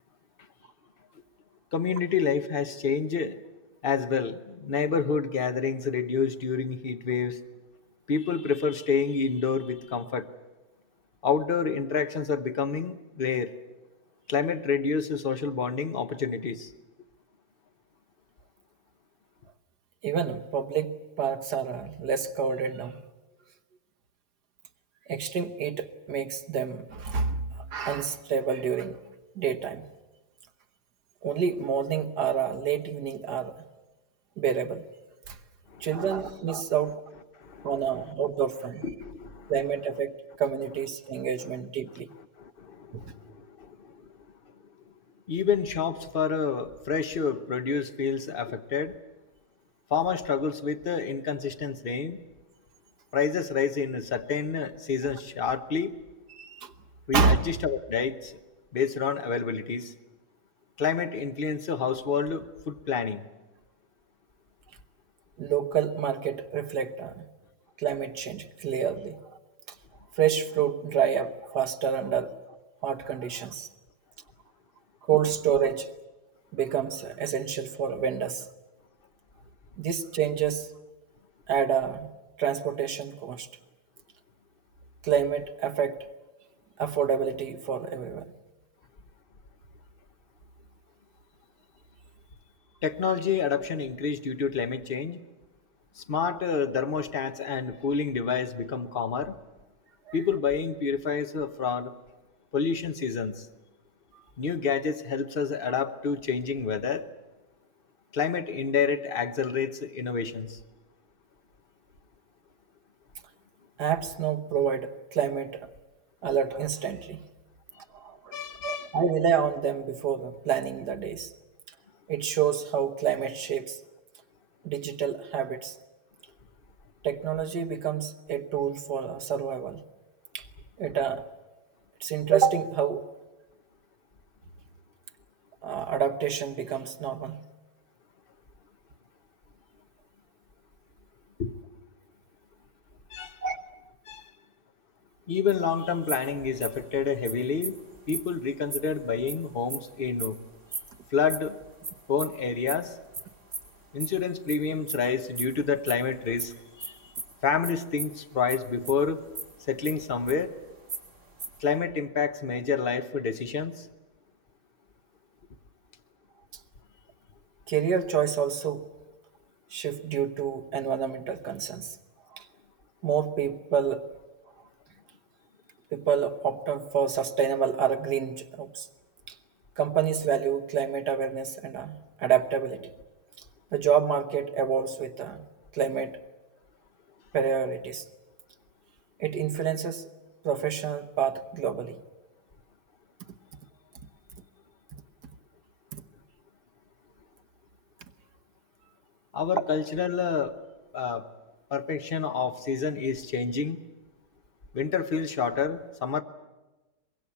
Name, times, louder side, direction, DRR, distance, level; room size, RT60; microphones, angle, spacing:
voice 1, 1.7-3.3 3.8-7.4 8.1-10.3 11.2-13.5 14.3-16.7 35.7-35.9 37.4-37.7 38.8-39.5 42.4-44.0 45.3-49.0 49.9-52.2 53.1-55.9 57.1-58.3 58.7-59.9 60.8-63.2 92.8-95.2 96.0-99.3 100.1-101.9 102.5-103.5 104.4-107.1 108.1-110.6 118.3-119.0 141.4-141.5 143.1-143.4 144.1-144.3 145.3-147.8 148.1-150.4 151.1-151.6 152.1-153.0 153.9-157.0 157.4-159.2 159.7-160.5 161.6-163.9 199.3-200.5 200.9-201.3 201.7-203.8 204.7-206.2, left 6 dB, 40° left, 8 dB, 1.0 m, -28 dB
voice 2, 20.0-23.0 25.1-29.0 29.4-29.9 31.2-33.5 34.4-34.8 35.3-35.4 35.8-36.9 37.6-38.8 39.5-40.1 40.4-42.1 42.9-43.0 56.4-56.7 57.1-57.4 65.4-67.3 67.8-69.2 70.2-72.3 72.8-73.7 75.1-75.9 76.5-78.4 79.8-80.7 81.5-82.1 82.4-83.5 85.0-86.0 86.8-88.3 100.1-100.2 113.8-115.6 116.2-117.2 117.9-118.4 118.6-121.3 122.1-123.8 124.6-125.8 127.0-129.8 130.3-130.4 130.8-131.2 132.0-133.0 135.6-137.4 143.4-143.6 167.7-168.9 169.7-172.0 172.3-172.4 173.0-174.0 175.9-178.9 179.8-182.9 183.7-185.5 185.7-186.2 187.3-188.0 189.2-190.0 190.4-192.0, right 8 dB, 65° right, 8 dB, 1.7 m, -28 dB
sound 1, 145.5-145.6 146.1-146.3 146.6-146.8 147.2-147.3 147.6-147.7 148.1-148.2 148.7-148.8 149.3-149.4 149.7-149.8 150.2-150.3 150.7-150.8 151.3-151.4 151.8-151.9 152.2-152.3 152.7-152.8 153.1-153.2 153.5-153.7 154.0-154.6 154.9-155.0 155.3-155.5 155.7-155.9 156.4-156.5 156.8-156.9 157.1-157.3 157.6-157.7 158.0-158.2 158.5-158.6 158.8-159.5 159.8-160.6 160.9-161.7, right 3 dB, 40° right, 2.8 m, -33 dB
23.5 x 22.0 x 8.6 m, 1.1 s
omnidirectional pair, 1.9 m